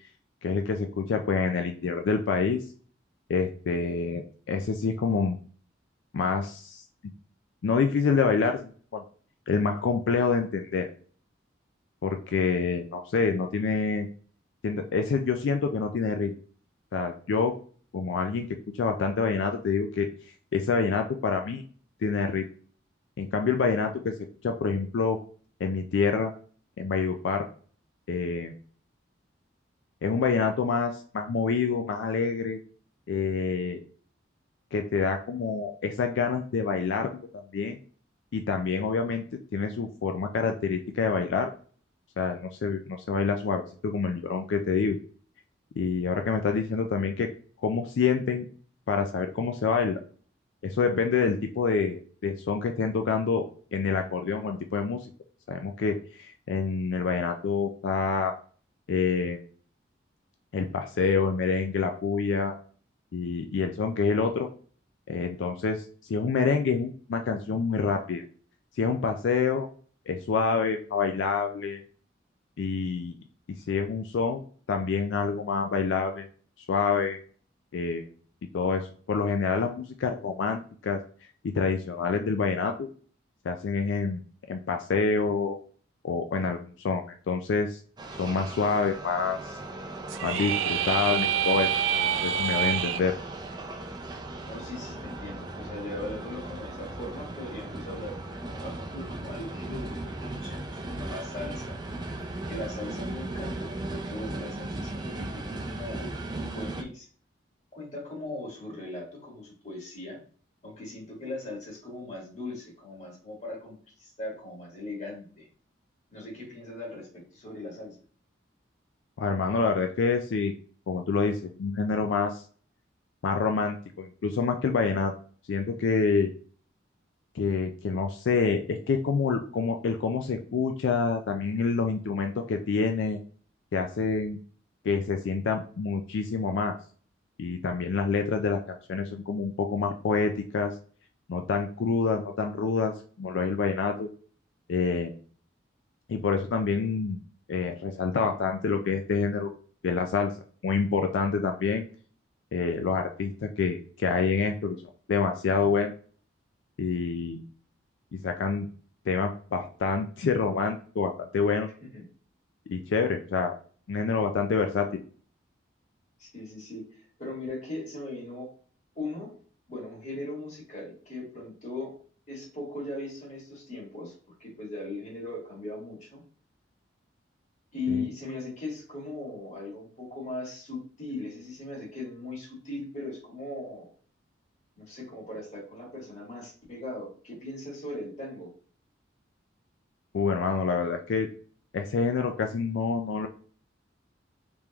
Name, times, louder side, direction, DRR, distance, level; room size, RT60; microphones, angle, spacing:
voice 1, 0.4-2.6 3.3-5.4 6.1-6.9 7.6-9.0 9.5-10.9 12.0-14.1 14.6-16.3 16.9-17.5 17.9-18.5 18.7-20.1 20.5-21.6 22.0-22.5 23.2-24.2 24.4-25.2 25.6-26.3 26.8-27.4 28.1-28.5 30.0-32.6 33.1-33.8 34.7-37.2 37.5-37.8 38.3-41.5 42.2-45.0 45.8-47.3 47.6-48.5 48.9-50.0 50.6-53.5 53.7-55.1 55.5-58.3 58.9-59.4 60.5-62.5 63.1-64.5 65.1-68.2 68.8-69.7 70.1-71.8 72.6-73.1 73.6-74.4 74.7-76.3 76.6-77.2 77.7-78.1 78.5-81.0 81.4-82.9 83.4-84.2 84.5-85.6 86.0-87.8 88.2-89.6 90.2-91.7 92.2-93.2 119.2-120.5 120.9-122.4 123.2-125.1 125.5-126.3 127.4-133.2 133.7-134.4 134.8-136.8 137.4-140.7 141.3-144.1 144.7-145.1 146.1-147.2 147.5-149.5 149.8-150.4 150.6-151.8 152.5-154.8 155.1-155.9 156.8-157.4 158.1-158.7 159.1-161.7 162.7-163.6 163.9-165.0 177.9-178.1 190.1-191.3 191.7-193.3, left 5 dB, 75° left, 5 dB, 0.4 m, -27 dB
sound 1, 88.0-106.8, right 2 dB, 20° right, 0.4 m, -37 dB
sound 2, 90.1-93.0, right 9 dB, 90° right, 0.4 m, -27 dB
voice 2, 94.5-101.8 102.5-107.1 107.7-110.2 110.6-115.4 116.1-118.0 161.9-162.0 166.2-168.5 168.9-169.3 169.7-171.9 172.3-174.1 174.4-176.2 177.7-183.9 184.8-188.5, left 2 dB, 40° left, -3 dB, 1.7 m, -39 dB
3.5 x 3.3 x 2.9 m, 0.43 s
head